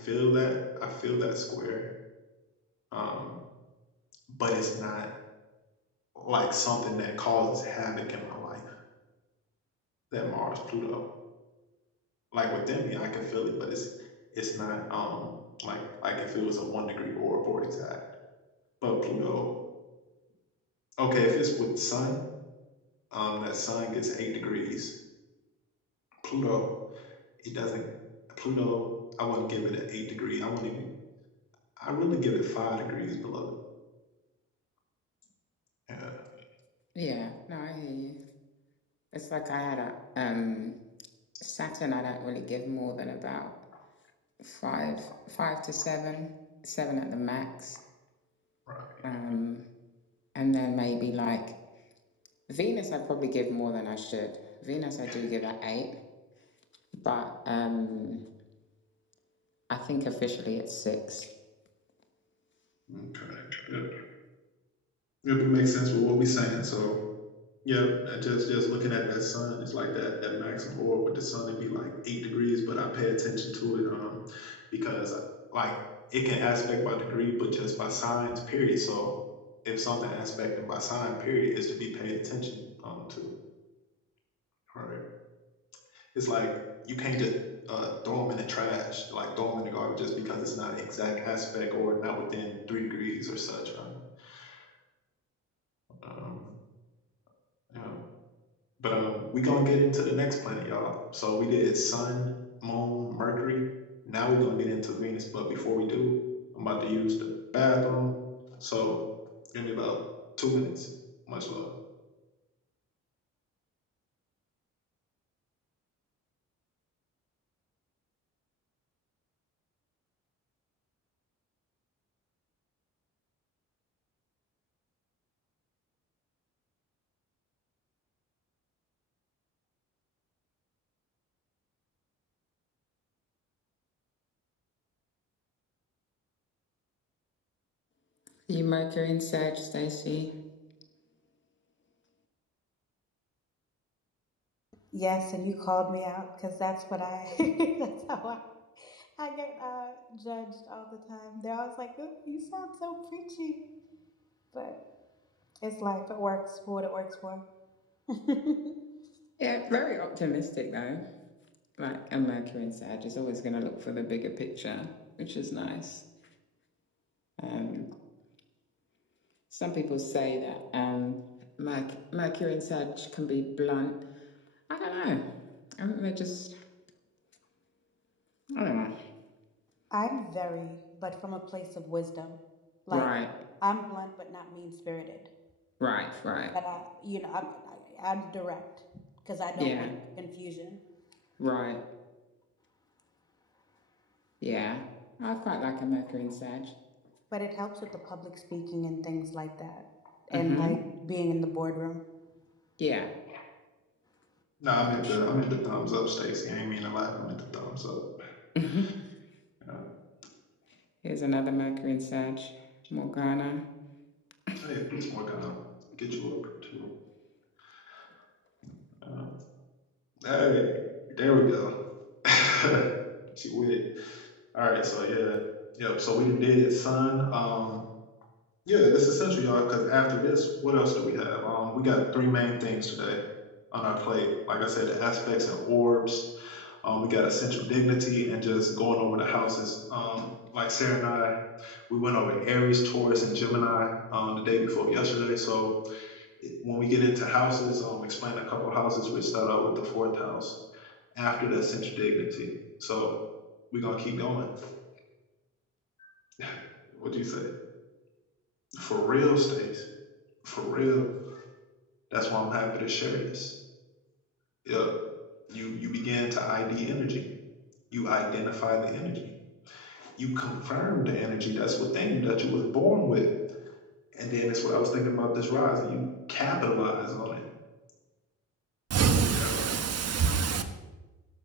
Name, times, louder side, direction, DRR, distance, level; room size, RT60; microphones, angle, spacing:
voice 1, 0.0-1.9 2.9-3.3 4.4-5.1 6.1-8.8 10.1-11.0 12.3-13.9 14.3-15.3 15.6-18.0 18.8-19.5 21.0-22.2 23.1-24.9 26.2-27.1 27.4-27.8 28.4-28.9 29.2-30.9 31.8-33.5 35.9-36.2 48.7-48.9 55.1-55.2 62.9-64.0 65.2-67.0 67.6-75.2 75.5-75.7 76.1-79.1 79.6-83.3 84.7-85.0 85.9-86.5 86.8-87.3 87.7-94.6 96.0-96.5 97.7-98.0 98.8-102.4 102.6-103.6 104.0-106.1 106.5-108.1 108.6-109.0 109.5-110.0 110.4-110.9 111.3-111.7 203.3-203.4 204.6-208.3 208.8-208.9 209.6-209.9 214.6-215.6 216.0-216.9 217.6-218.1 219.0-219.3 220.2-220.8 221.1-221.8 222.2-222.9 223.4-224.3 224.5-225.4 225.7-227.8 228.7-233.2 233.7-252.5 252.8-253.1 253.7-254.7 256.0-256.1 256.4-256.6 256.9-257.5 258.7-259.8 260.4-261.4 262.1-263.5 264.6-264.9 265.5-267.2 267.9-269.2 269.7-273.6 274.1-277.4 279.4-279.7, left 3 dB, 70° left, 1 dB, 3.3 m, -29 dB
voice 2, 36.9-38.2 39.1-40.7 41.4-43.5 44.4-46.3 46.6-47.8 49.0-49.6 50.3-51.5 52.5-54.3 54.6-56.0 57.0-58.2 59.7-61.3 63.3-63.8 138.5-140.3 159.4-161.0 161.8-164.9 165.2-166.0 167.4-167.9 169.5-171.2 171.6-173.9 174.7-175.3 175.8-176.6 178.5-179.1 182.9-183.3 185.8-186.5 189.6-189.9 191.4-191.8 194.4-194.8 195.2-196.7 200.3-200.8 202.8-203.1 205.0-205.2 208.5-208.9 211.0-213.7 214.5-214.7, left 4 dB, 40° left, 8 dB, 1.4 m, -32 dB
voice 3, 144.9-148.4 148.8-153.6 154.5-154.8 155.6-157.4 158.1-158.7 179.9-182.4 182.9-183.1 183.6-185.2 186.6-188.6 189.3-189.9 190.2-190.8 197.3-197.7 198.1-199.8 200.3-200.8 201.0-202.0, left 2 dB, 15° left, 6 dB, 1.3 m, -34 dB
voice 4, 278.9-280.6, right 5 dB, 55° right, 8 dB, 1.4 m, -26 dB
12.5 x 11.5 x 5.7 m, 1.1 s
cardioid pair, 90°, 30 cm